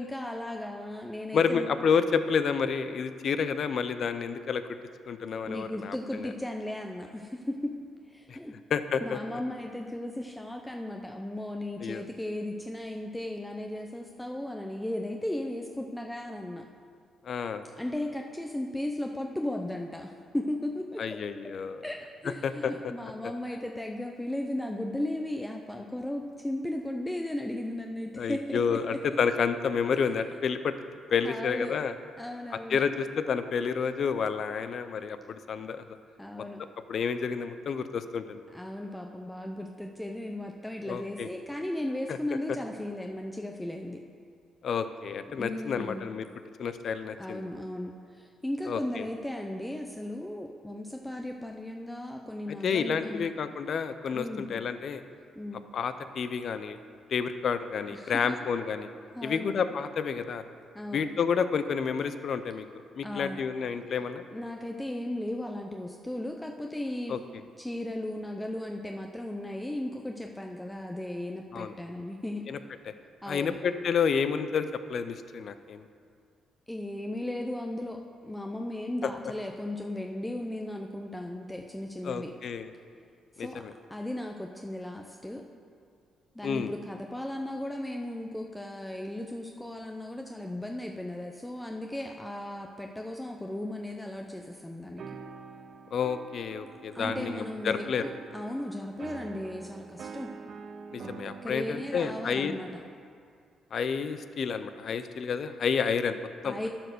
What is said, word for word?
ఇంకా అలాగా మరి నేనైతే మీ అప్పుడు ఎవరు చెప్పలేదా మరి? ఇది చీర గదా! మళ్ళీ దాన్ని ఎందుకలా కుట్టించుకుంటున్నావు అని నీ ఎవరన్నా గుర్తుకు ఆపడం గాని? కుట్టించానులే అన్నా. మా అమ్మమ్మ అయితే చూసి షాక్ అనమాట. అమ్మో! నీ అయ్యో! చేతికి ఏదిచ్చినా ఇంతే ఇలానే చేసేస్తావు అనని. ఏదైతే ఏం ఏసుకుంటున్నాగా అనన్నా. ఆ! అంటే కట్ చేసిన పీస్‌లో పట్టు పోద్దంట. అయ్యయ్యో! మా అమ్మమ్మ అయితే తెగ ఫీలయిపోయింది. ఆ గుడ్డలేవి ఆ ప కొరవ చింపిన గుడ్డేది అని అడిగింది నన్నైతే. అయ్యో! అంటే తనకంత మెమరీ ఉంది. అంటే పెళ్లి పట్టు పెళ్లి చీర అవును. గదా! ఆ అవునవును. చీర చూస్తే తన పెళ్లి రోజు వాళ్ళ ఆయన మరి అప్పుడు సంద అవును. మొత్తం అప్పుడు ఏమేం జరిగిందో మొత్తం గుర్తొస్తుంటుంది. అవును పాపం బాగా గుర్తొచ్చేది. నేను మొత్తం ఇట్లా ఓకే. చేసి కానీ నేను వేసుకున్నందుకు చాలా ఫీలయి మంచిగా ఫీలయింది. ఓకే. అంటే హ్మ్. నచ్చిందన్నమాట. మీరు కుట్టించుకున్న స్టైల్ నచ్చింది. అవును. అవును. ఇంకా ఓకే. కొందరైతే అండి అసలు వంశపార్యపర్యంగా కొన్ని అయితే నగలు ఇలాంటివే గాని కాకుండా హ్మ్. కొన్నొస్తుంటాయి. ఎలా అంటే హ్మ్. ఆహ్, పాత టీవీ గాని, టేప్ రికార్డర్ గాని, గ్రామ్ ఫోన్ గాని ఇవి అవును. కూడా పాతవే గదా! అవును. వీటితో గూడా కొన్ని కొన్ని మెమోరీస్ కూడా ఉంటాయి మీకు. అవును. మీకిలాంటివి ఉన్నాయా ఇంట్లో ఏమన్నా? నాకైతే ఏం లేవు అలాంటి వస్తువులు. కాకపోతే ఈ ఓకే. చీరలు, నగలు అంటే మాత్రం ఉన్నాయి. ఇంకొకటి చెప్పాను కదా! అదే అవును. ఇనప్పెట్టానని. ఇనప్పెట్టె. ఆ అవును. ఇనప్పెట్టెలో ఏముందో చెప్పలేదు మిస్టరీ నాకేమి. ఏమీ లేదు అందులో. మా అమ్మమ్మ ఏం దాచలే. కొంచెం వెండి ఉండిందనుకుంటా అంతే చిన్న చిన్నవి. ఓకే. సో, నిజమే. అది నాకొచ్చింది లాస్ట్. హ్మ్. దాన్నిప్పుడు కదపాలన్నా గూడా మేము ఇంకొక ఇల్లు చూసుకోవాలన్నా గూడా చాలా ఇబ్బందయిపోయిందది. సో, అందుకే ఆ పెట్ట కోసం ఒక రూమనేది అలాట్ చేసేసాం దానికి. ఓకే. ఓకే. అంటే దాన్నింక మనం ఎక్కువ జరపలేరు. అవును. జరపలేరండి. చాలా కష్టం. నిజమే. క్రేనే అప్పుడేంటంటే హై, రావాలనమాట. హై స్టీల్ అన్నమాట. హై స్టీల్ కాదు. హై ఐరన్ మొత్తం. ఐ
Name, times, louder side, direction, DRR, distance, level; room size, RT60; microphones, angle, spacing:
voice 1, 0.0-1.7 5.4-7.8 8.1-8.6 9.0-16.6 17.8-21.2 21.8-29.2 31.2-31.8 32.2-32.8 36.2-36.6 38.5-44.0 45.3-46.1 47.2-53.3 54.1-54.5 55.4-55.7 57.9-58.4 59.2-59.5 60.7-61.1 63.0-63.4 64.3-67.2 67.6-72.4 73.2-73.6 76.7-82.3 83.3-83.6 83.9-85.5 86.3-95.0 96.9-100.3 101.2-102.8 106.4-106.7, left 1 dB, 10° left, 2 dB, 0.5 m, -36 dB
voice 2, 1.3-4.6 5.1-6.3 8.3-8.4 8.7-9.2 11.8-12.0 17.2-17.7 21.0-21.9 22.4-22.7 28.2-30.7 31.1-31.9 32.7-35.8 36.9-38.4 40.9-41.3 42.1-42.2 44.6-46.3 46.6-47.4 48.7-49.1 52.6-55.0 55.7-56.8 57.1-58.9 59.2-60.4 60.9-62.7 63.0-64.2 67.1-67.2 71.5-71.7 72.5-72.6 73.3-75.8 82.0-82.7 83.4-83.7 86.4-86.7 95.9-98.0 100.9-102.5 103.7-106.7, left 6 dB, 60° left, 11 dB, 0.5 m, -30 dB
sound 1, 95.0-102.8, right 5 dB, 55° right, 0.4 m, -45 dB
11.5 x 4.3 x 6.7 m, 2.2 s
cardioid pair, 90°, 0 cm